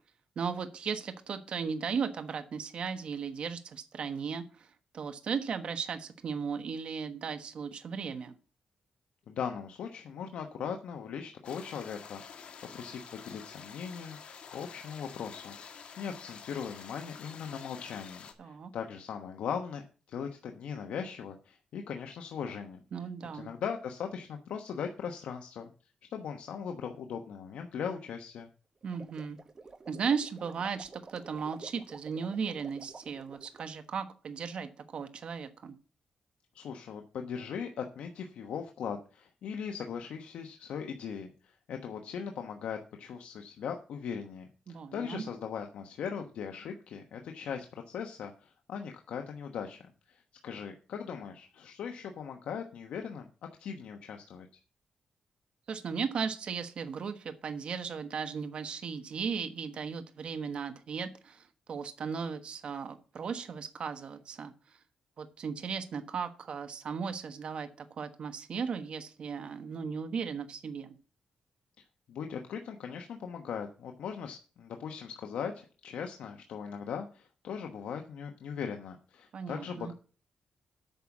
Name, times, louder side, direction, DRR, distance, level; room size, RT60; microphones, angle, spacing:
voice 1, 0.4-4.7 4.9-8.3 18.4-18.7 22.9-23.5 28.8-29.4 29.9-35.8 44.7-45.2 55.7-64.5 65.2-67.7 68.0-70.9 79.3-79.9, right 6 dB, 60° right, 8 dB, 1.3 m, -36 dB
voice 2, 9.3-19.8 20.1-22.8 23.3-25.7 26.1-28.5 36.5-44.5 44.9-49.8 50.1-53.3 53.6-54.5 72.1-79.9, left 7 dB, 90° left, 4 dB, 1.1 m, -39 dB
sound 1, 11.4-18.3, left 6 dB, 65° left, 1.7 m, -48 dB
sound 2, 28.8-33.7, right 3 dB, 30° right, 1.1 m, -51 dB
9.2 x 6.2 x 7.2 m, 0.37 s
cardioid pair, 105°, 2 cm